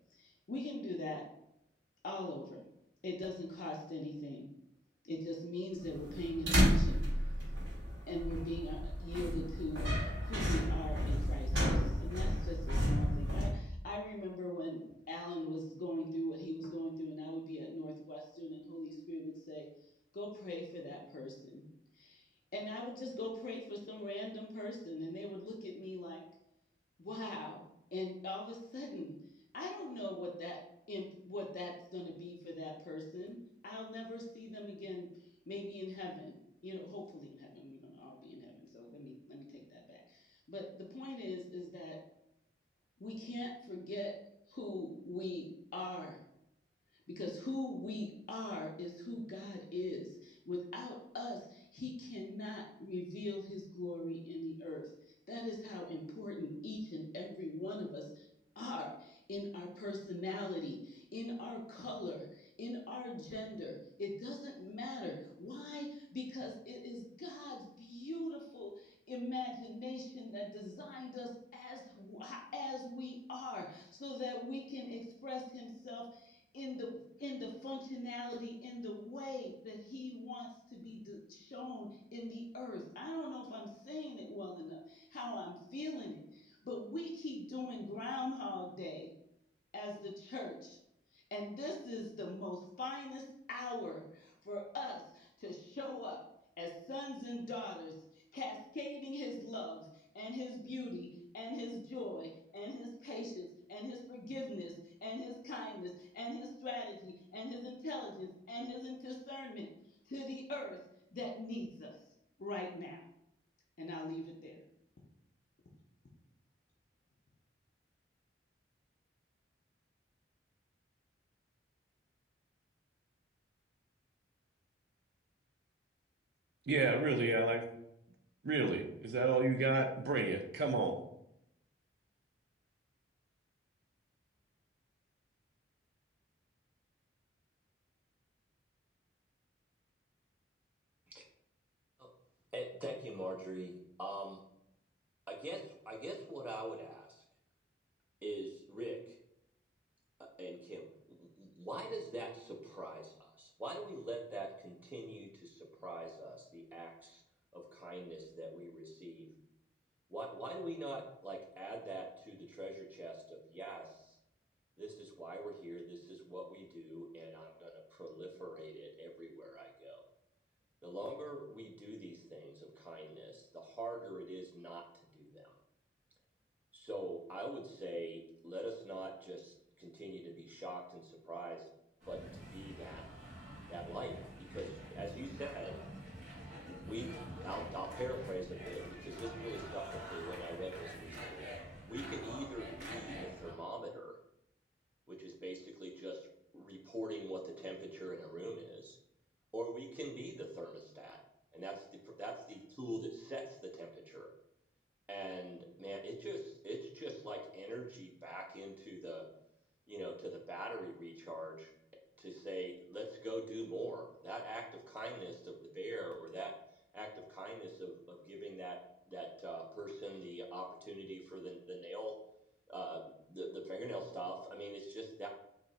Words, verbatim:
We can do that all over. It doesn't cost anything. It just means that we're paying attention and we're being yielded to who we are in Christ. And that's just a small thing. I, I remember when Alan was going through what he was going through, and I would be at Northwestern, and Holy Spirit would say, go pray for that person. And I would just go pray for some random person, and they would look at me like, wow. And all of a sudden, I don't know what that what that's going to be for that person. I'll never see them again, maybe in heaven. You know, hopefully in heaven. We're going to all be in heaven, so let me let me take that back. But the point is, is that we can't forget who we are, because who we are is who God is. Without us, he cannot reveal his glory in the earth. That is how important each and every one of us are, in our personality, in our color, in our gender. It doesn't matter. Why? Because it is God's beautiful imagination that designed us as, as we are, so that we can express himself in the in the functionality, in the way that he wants to be shown in the earth. I don't know if I'm saying it well enough, how I'm feeling it, but we keep doing Groundhog Day as the church, and this is the most finest hour for us to show up as sons and daughters, cascading his love and his beauty and his joy and his patience and his forgiveness and his kindness and his strategy and his intelligence and his discernment to the earth that needs us right now. And I'll leave it there. Yeah, really, Alec. Really? Is that all you got? Bring it. Come on. And thank you, Marjorie. Um, I guess I guess what I would ask is, Rick uh, and Kim, why does that surprise us? Why do we let that continue to surprise us, the acts of kindness that we receive? Why, why do we not like add that to the treasure chest of, yes, this is why we're here, this is what we do, and I'm going to proliferate it everywhere I go? The longer we do these things of kindness, the harder it is not to do them. So I would say, let us not just continue to be shocked and surprised, but to be that that light. Because as you said, we, I'll, I'll paraphrase a bit, because this really stuck with me when I read this recently. We can either be the thermometer, which is basically just reporting what the temperature in a room is, or we can be the thermostat, and that's the that's the tool that sets the temperature. And man, it just it's just like energy back into the, you know, to the battery recharge to say, let's go do more. That act of kindness of the bear, or that act of kindness of, of giving that that uh, person the opportunity for the the nail, uh, the the fingernail stuff. I mean, it's just that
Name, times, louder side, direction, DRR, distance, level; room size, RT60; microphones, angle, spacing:
voice 1, 0.1-1.2 2.0-2.6 3.0-4.5 5.0-7.1 8.1-21.7 21.9-22.3 22.5-26.3 27.0-29.2 29.5-30.6 30.9-42.0 43.0-44.1 44.5-46.2 47.1-58.3 58.6-89.1 89.7-90.8 91.1-96.2 96.6-109.7 110.0-110.8 111.1-112.0 112.4-113.0 113.8-114.6, left 1 dB, 50° left, -1 dB, 0.5 m, -43 dB
sound 1, 5.8-13.5, equal, 85° right, 1.2 m, -32 dB
voice 2, 126.7-127.6 128.5-131.0, right 3 dB, 60° right, 6 dB, 0.5 m, -31 dB
voice 3, 142.5-144.4 145.3-147.2 148.2-149.2 150.4-157.2 157.5-159.3 160.1-164.2 164.8-170.0 170.8-175.4 176.7-181.7 182.1-183.0 183.7-184.2 184.5-185.8 186.5-187.1 187.3-191.5 191.9-194.1 195.1-196.3 196.5-199.0 199.5-201.2 201.5-204.3 205.1-209.2 209.9-211.7 212.2-216.5 216.9-218.8 219.1-222.1 222.7-225.3, right 1 dB, 10° right, 0 dB, 0.6 m, -45 dB
sound 2, 182.0-193.5, equal, 45° right, 1.0 m, -48 dB
3.1 x 2.7 x 3.9 m, 0.77 s
head